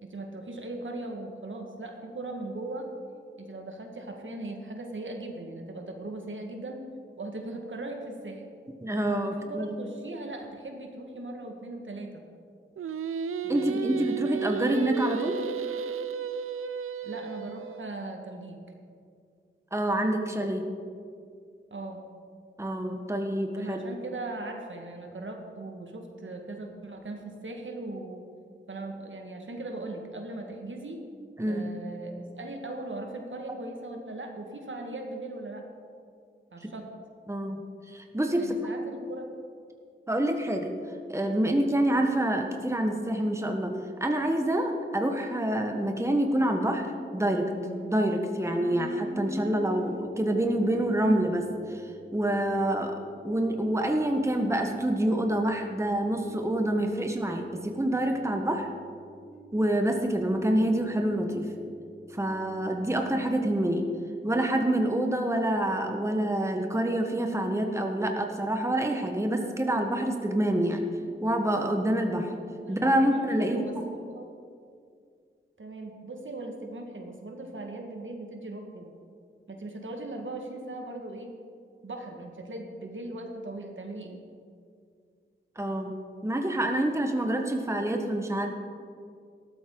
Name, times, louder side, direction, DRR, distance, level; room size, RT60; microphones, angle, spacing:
voice 1, 0.0-2.9 3.4-6.8 7.2-8.4 9.2-12.2 13.4-14.1 17.0-18.6 21.7-22.0 23.6-28.2 28.7-31.0 31.5-35.6 36.5-36.9 38.4-39.3 72.6-74.3 75.6-78.9 79.5-81.3 81.8-84.2, right 2 dB, 65° right, 2 dB, 1.7 m, -39 dB
voice 2, 8.8-9.7 13.5-15.4 19.7-20.6 22.6-23.8 31.4-31.7 37.3-37.6 37.9-38.5 40.1-40.7 41.1-43.7 44.0-46.9 47.1-47.5 47.9-51.8 52.1-58.7 59.5-61.5 62.1-63.9 64.2-70.9 71.2-72.3 72.7-73.6 85.6-85.9 86.2-88.5, right 1 dB, 15° right, 3 dB, 1.3 m, -27 dB
Singing, 12.8-17.9, right 7 dB, 80° right, 0.4 m, -33 dB
sound 1, 47.5-63.4, equal, 10° left, 2.7 m, -47 dB
14.0 x 12.5 x 3.8 m, 2.3 s
cardioid pair, 50°, 21 cm